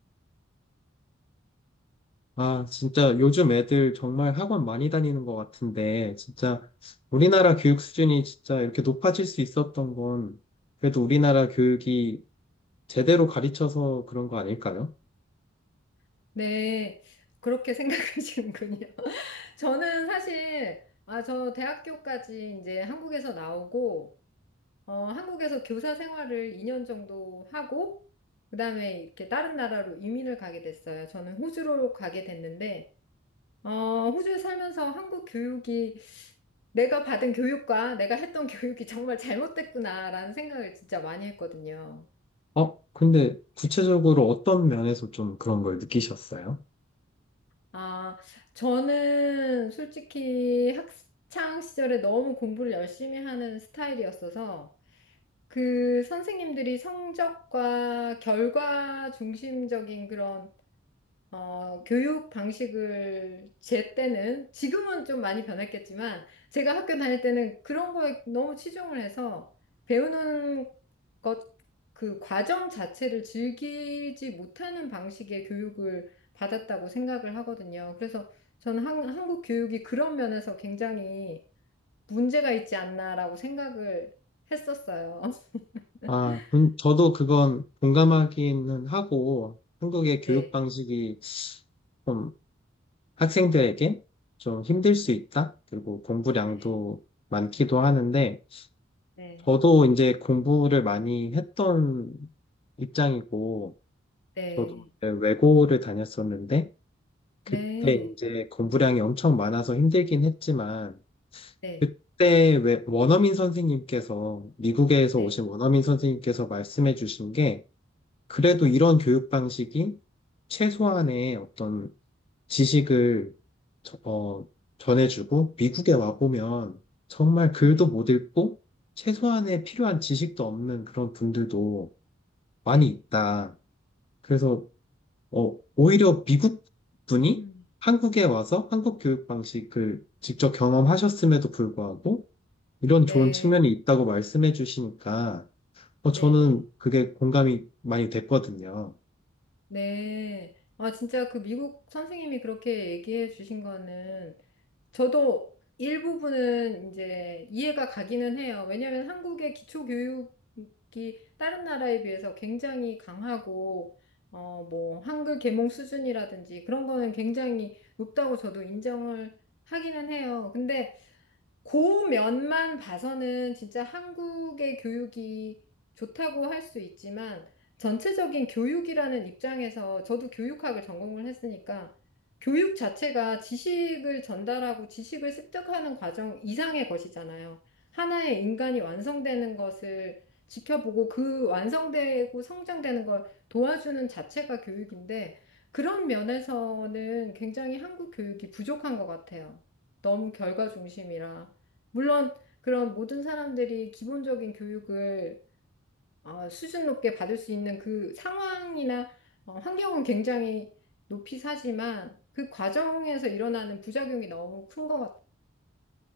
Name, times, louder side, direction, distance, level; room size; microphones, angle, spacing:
voice 1, 2.4-10.4 10.8-12.2 12.9-14.9 42.6-46.6 86.1-89.5 89.8-91.6 92.1-92.3 93.2-94.0 94.5-97.0 97.3-98.6 99.5-102.3 102.8-103.7 104.6-104.7 105.0-106.7 107.5-110.9 111.3-111.5 111.8-111.9 112.2-117.6 118.3-120.0 120.5-121.9 122.5-123.3 124.0-124.5 124.8-126.8 127.1-128.6 129.0-131.9 132.7-133.5 134.3-134.6 135.3-136.6 137.1-137.4 137.8-142.2 142.8-145.4 146.0-148.9, left 3 dB, 30° left, 0.4 m, -24 dB
voice 2, 16.4-17.2 17.4-20.8 21.1-24.1 24.9-28.0 28.5-32.8 33.6-36.3 36.7-42.0 47.7-51.0 51.3-54.7 55.5-60.5 61.3-69.5 69.9-70.7 71.2-71.5 72.0-76.1 76.4-78.3 78.6-81.4 82.1-84.1 84.5-86.5 90.3-90.5 99.2-99.5 104.4-104.9 107.5-108.1 111.6-111.8 115.2-115.3 127.6-127.7 132.7-132.9 137.3-137.5 143.1-143.5 146.1-146.6 149.7-150.5 150.8-154.3 154.9-155.5 155.8-160.3 160.6-160.7 160.9-163.9 164.3-169.3 169.7-171.0 171.6-175.5 176.0-177.5 177.8-181.9 182.4-187.6 187.9-190.2 190.5-195.3 195.7-199.6 200.0-201.5 201.9-202.4 202.7-205.4 206.2-209.1 209.5-210.7 211.1-215.2, left 2 dB, 65° left, 0.9 m, -30 dB
11.0 x 8.8 x 3.4 m
head